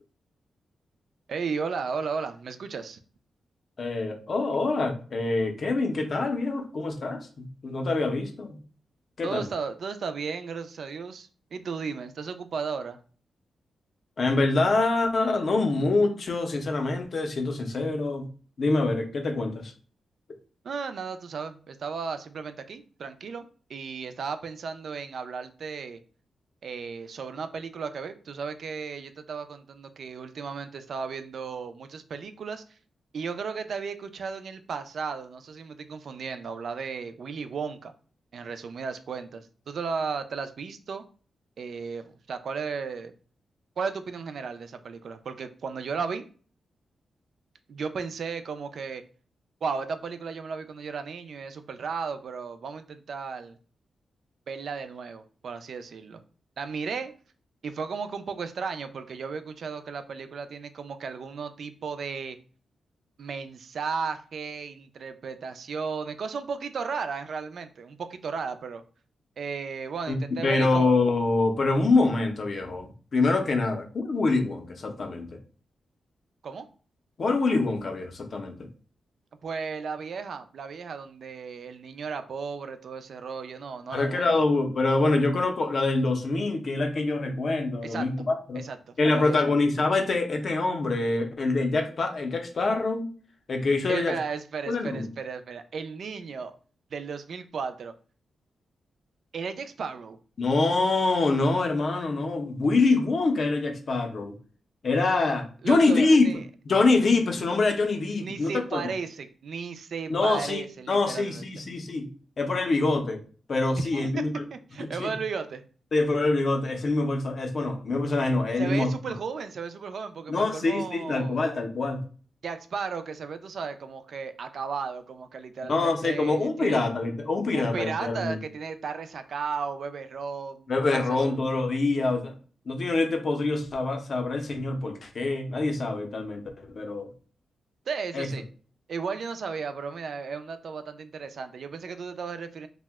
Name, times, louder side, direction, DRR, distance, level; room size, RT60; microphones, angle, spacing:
voice 1, 1.3-3.0 9.2-13.0 20.6-26.0 26.6-32.8 33.1-37.9 38.3-41.0 41.6-43.1 43.8-46.3 47.7-49.0 49.6-53.6 54.5-56.2 56.6-57.1 57.6-62.4 63.2-68.8 69.4-70.9 76.4-76.7 79.4-84.4 87.8-88.1 88.6-88.8 89.1-89.4 93.9-96.6 96.9-97.9 99.3-100.2 105.6-106.4 108.2-111.4 113.8-114.2 114.5-115.6 118.6-121.4 122.4-126.9 127.5-131.4 137.9-138.4 138.9-142.7, right 5 dB, 55° right, 9 dB, 0.3 m, -35 dB
voice 2, 3.8-8.6 9.2-9.5 14.2-18.3 18.6-19.7 70.1-75.3 77.2-78.7 83.9-88.6 89.0-93.1 93.5-94.1 94.7-95.1 100.4-104.3 104.8-106.4 106.7-108.9 110.1-112.1 112.4-113.2 113.5-114.4 114.8-115.1 115.9-118.9 120.3-122.0 125.7-128.4 130.7-132.3 132.7-137.1 138.1-138.3, left 3 dB, 40° left, 4 dB, 0.5 m, -25 dB
2.8 x 2.1 x 3.3 m, 0.40 s
wide cardioid pair, 160°, 0 cm